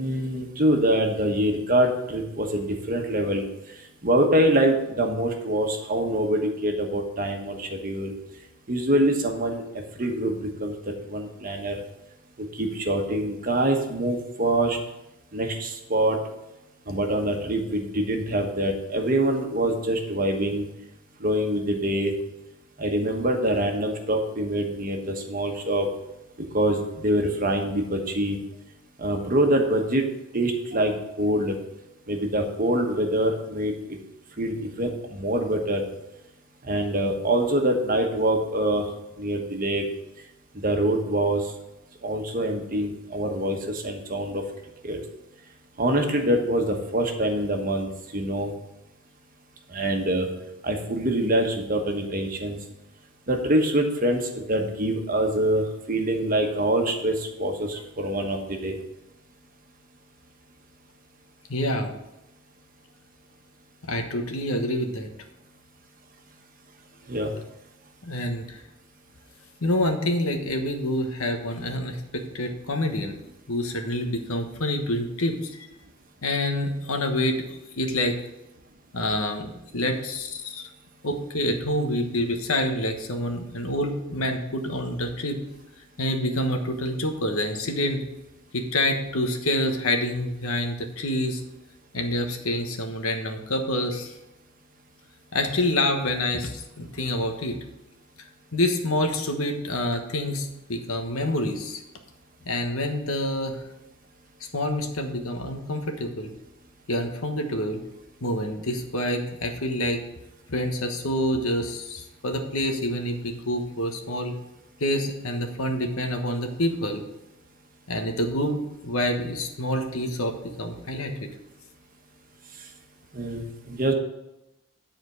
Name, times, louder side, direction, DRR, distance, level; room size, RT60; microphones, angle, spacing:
voice 1, 0.0-3.4 4.0-8.1 8.7-9.6 10.0-10.7 11.1-11.8 12.5-14.8 15.3-16.2 16.9-20.6 21.2-22.1 22.8-25.9 26.5-28.4 29.0-30.0 30.3-31.5 32.1-34.0 34.4-35.8 36.6-38.9 39.2-39.8 40.5-41.4 42.0-44.4 44.8-45.0 45.8-48.5 49.7-50.3 50.6-52.6 53.3-58.8 67.1-67.3 123.1-123.9, right 1 dB, 40° right, 3 dB, 1.2 m, -25 dB
voice 2, 61.5-61.9 63.8-65.1 68.0-68.6 69.6-73.2 73.5-75.7 76.2-77.4 77.8-78.2 78.9-80.7 81.0-85.4 86.0-88.1 88.5-91.4 91.9-94.1 95.3-97.6 98.5-101.8 102.5-103.6 104.5-106.3 106.9-107.8 108.2-110.0 110.5-114.3 114.8-117.0 117.9-118.6 118.8-121.3, left 1 dB, 80° left, 5 dB, 1.3 m, -27 dB
10.0 x 4.4 x 6.7 m, 0.93 s
head